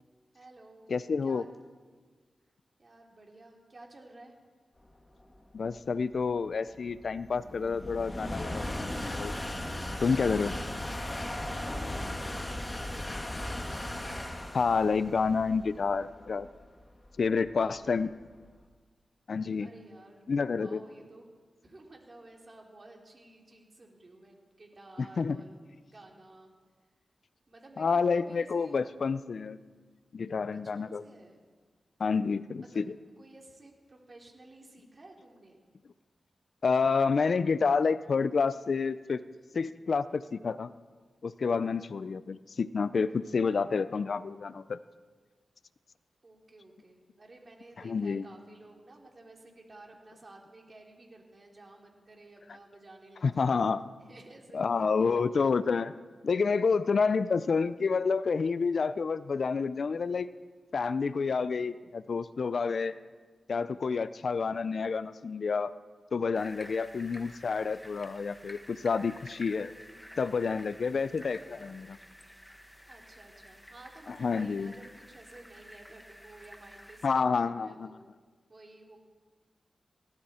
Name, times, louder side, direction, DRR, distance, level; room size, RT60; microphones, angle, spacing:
voice 1, 0.3-0.9 1.2-1.5 2.8-4.4 11.4-13.6 17.4-18.2 19.6-20.2 20.6-21.3 21.6-25.6 25.9-26.5 27.5-28.8 30.3-31.4 32.7-32.8 33.2-35.6 46.2-53.6 54.1-55.3 70.8-70.9 72.9-78.1 78.5-79.0, right 2 dB, 45° right, 0 dB, 3.1 m, -53 dB
voice 2, 0.9-1.4 5.5-8.8 9.1-9.3 10.0-10.5 14.5-16.5 17.2-18.1 19.3-19.7 20.3-20.8 25.2-25.4 27.8-29.6 30.1-31.0 32.0-32.9 36.6-39.2 39.5-40.7 41.2-44.8 47.8-48.2 53.2-53.8 54.5-55.9 56.2-60.3 60.7-63.0 63.5-65.7 66.1-69.7 70.2-72.0 74.2-74.7 77.0-77.9, left 5 dB, 65° left, 15 dB, 0.4 m, -29 dB
sound 1, 5.1-18.5, left 1 dB, 25° left, 1.8 m, -37 dB
sound 2, 66.3-77.1, equal, 5° left, 1.3 m, -51 dB
18.0 x 12.5 x 4.3 m, 1.4 s
cardioid pair, 55°, 0 cm